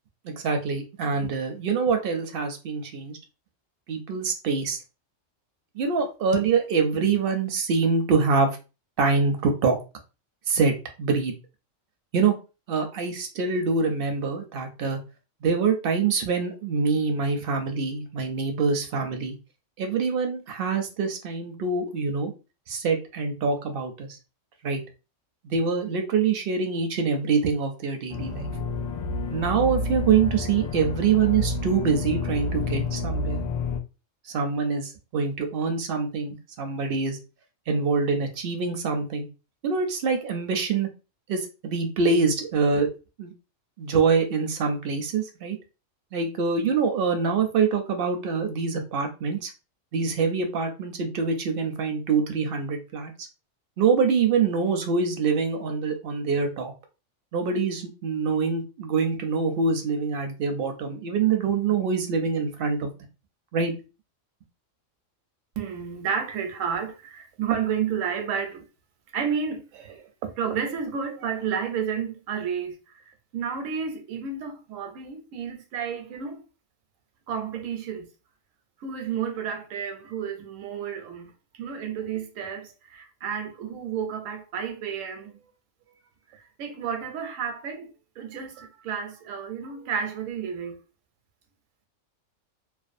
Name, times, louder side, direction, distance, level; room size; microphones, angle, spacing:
voice 1, 0.2-3.2 3.9-4.8 5.8-8.6 9.0-9.8 10.5-11.3 12.1-12.3 12.7-15.0 15.4-19.4 19.8-22.3 22.7-24.2 24.6-24.8 25.4-28.5 29.3-33.4 34.3-37.2 37.7-39.3 39.6-40.9 41.3-42.9 43.2-43.3 43.8-45.6 46.1-49.5 49.9-53.1 53.8-56.7 57.3-62.9 63.5-63.7, right 5 dB, 65° right, 0.6 m, -25 dB
sound 1, 28.1-33.8, left 3 dB, 70° left, 0.8 m, -29 dB
voice 2, 65.6-68.7 69.1-76.4 77.3-78.1 78.8-85.5 86.3-90.8, right 7 dB, 85° right, 1.0 m, -31 dB
2.5 x 2.2 x 2.5 m
omnidirectional pair, 1.3 m